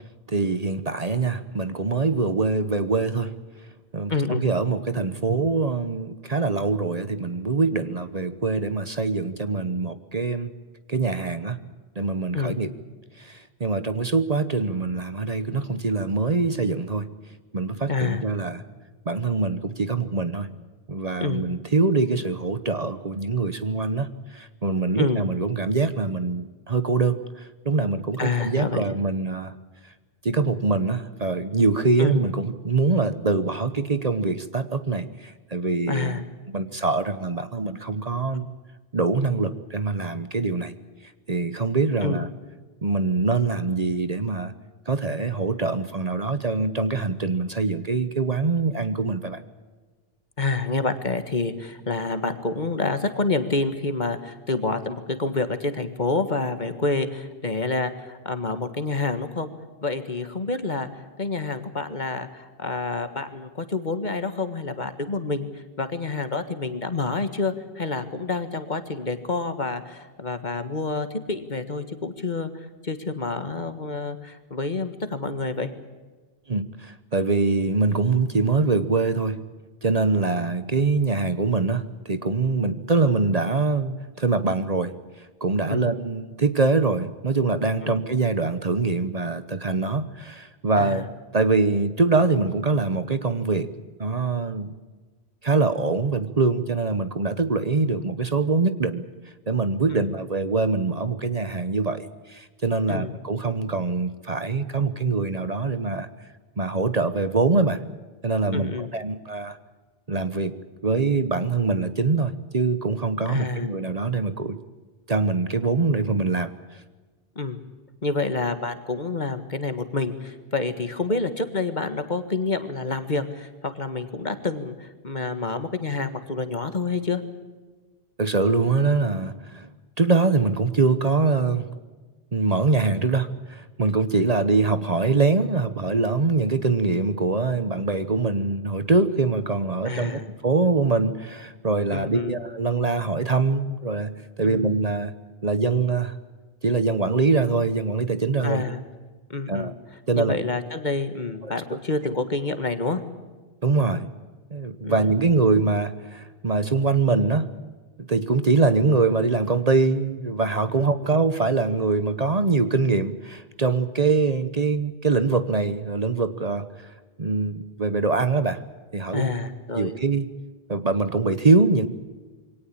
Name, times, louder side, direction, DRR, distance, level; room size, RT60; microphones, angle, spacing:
voice 1, 0.3-3.3 3.9-10.5 10.9-11.6 12.0-12.7 13.2-17.1 17.5-18.6 19.1-20.5 20.9-29.5 30.2-36.2 36.5-38.5 38.9-40.7 41.3-42.3 42.8-44.5 44.9-49.4 76.5-79.4 79.8-91.1 91.3-93.7 94.0-94.7 95.4-99.0 99.5-106.1 106.6-107.8 108.2-109.6 110.1-110.5 110.8-114.6 115.1-116.5 128.2-129.7 130.0-131.7 132.3-144.1 144.4-145.1 145.4-146.1 146.6-148.6 149.5-149.7 150.1-150.4 151.4-151.5 153.6-154.1 154.5-157.5 158.1-166.9 167.2-168.6 168.9-169.3 169.7-170.3 170.7-171.9, right 3 dB, 40° right, 11 dB, 1.0 m, -23 dB
voice 2, 4.1-4.5 12.3-12.5 17.9-18.2 21.2-21.5 25.0-25.2 28.2-28.8 32.0-32.2 35.9-36.2 42.0-42.2 50.4-59.5 59.8-60.9 61.2-72.5 72.8-75.7 85.7-85.9 87.8-88.0 90.8-91.1 99.9-100.1 102.9-103.1 108.5-108.9 113.3-113.7 117.4-117.6 118.0-127.2 139.9-140.3 141.9-142.4 144.4-144.7 148.4-148.8 149.3-149.7 150.2-153.0 154.8-155.1 169.1-170.0, left 3 dB, 45° left, 10 dB, 1.8 m, -28 dB
23.5 x 18.0 x 8.7 m, 1.4 s
omnidirectional pair, 1.0 m